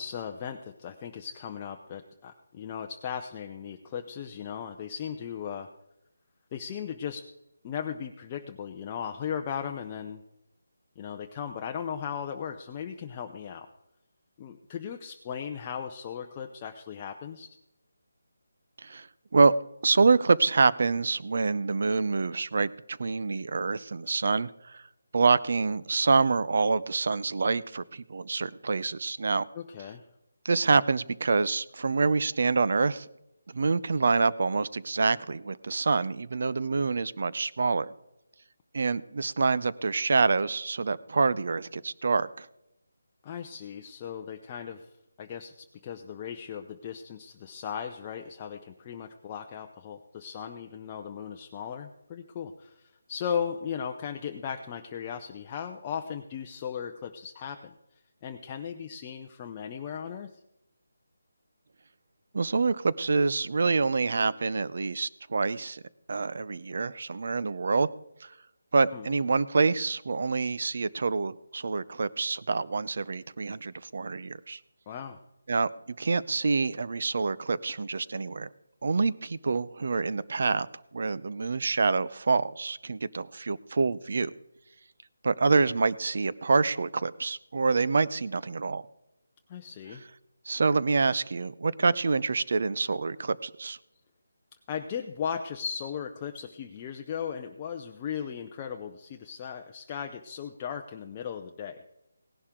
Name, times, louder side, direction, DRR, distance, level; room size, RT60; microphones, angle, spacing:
voice 1, 0.0-5.7 6.5-7.3 7.6-10.2 11.0-13.7 14.4-17.5 29.5-30.0 43.2-44.9 45.2-45.5 45.8-57.7 58.2-60.4 68.9-69.1 74.9-75.2 89.5-90.0 94.7-101.8, left 7 dB, 20° left, 4 dB, 0.6 m, -37 dB
voice 2, 19.8-24.8 25.1-29.5 30.4-33.1 33.5-37.9 38.7-42.5 62.3-65.8 66.1-67.9 68.2-68.3 68.7-74.6 75.5-75.7 76.0-78.5 78.8-80.7 80.9-84.3 85.2-88.8 90.5-93.8, right 4 dB, 55° right, 17 dB, 0.6 m, -26 dB
17.5 x 11.5 x 3.7 m, 0.86 s
figure-of-eight pair, 170°, 0 cm